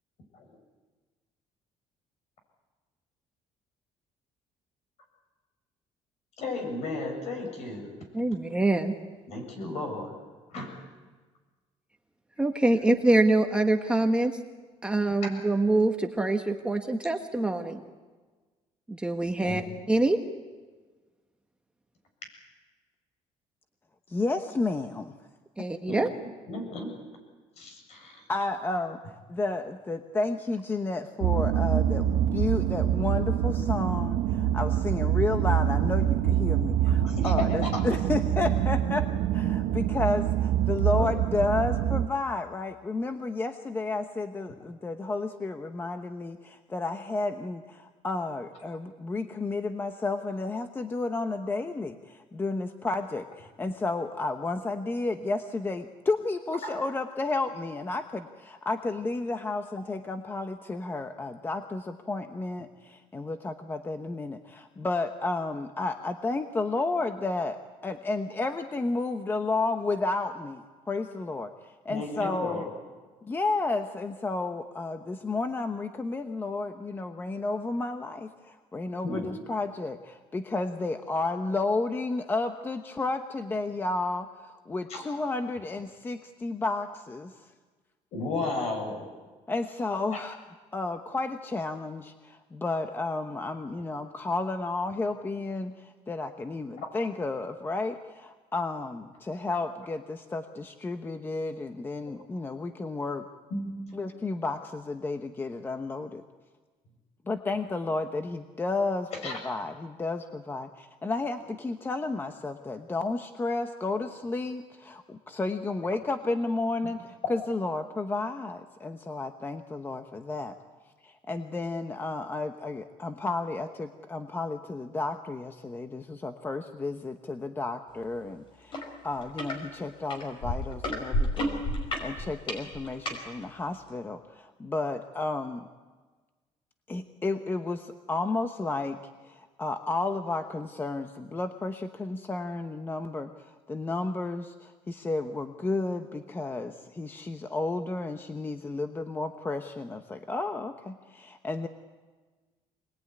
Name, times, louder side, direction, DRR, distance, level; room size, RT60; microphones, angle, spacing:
voice 1, 6.4-7.9 9.3-10.1 10.5-10.8 19.4-19.6 25.9-26.1 26.5-26.9 27.6-28.2 37.1-37.8 41.0-41.1 56.6-56.7 71.9-72.6 79.0-79.3 84.9-85.0 88.1-89.1 103.5-104.0 109.2-109.4, left 2 dB, 60° left, 3 dB, 7.6 m, -34 dB
voice 2, 8.1-8.9 12.4-14.3 14.8-17.8 18.9-20.2 25.6-26.1, right 2 dB, 10° right, 4 dB, 1.3 m, -25 dB
voice 3, 24.1-25.1 25.6-25.7 28.3-39.1 39.3-72.6 73.2-87.5 89.5-90.4 90.7-103.3 103.9-106.2 107.3-120.6 121.0-135.7 136.9-139.0 139.2-151.7, left 3 dB, 15° left, 7 dB, 1.0 m, -32 dB
sound 1, 31.2-42.1, right 10 dB, 90° right, 1.0 m, -25 dB
sound 2, 128.7-128.9 129.2-129.6 130.1-133.2 133.9-134.0, equal, 40° left, 5.2 m, -30 dB
26.0 x 20.5 x 9.7 m, 1.4 s
cardioid pair, 155°, 12 cm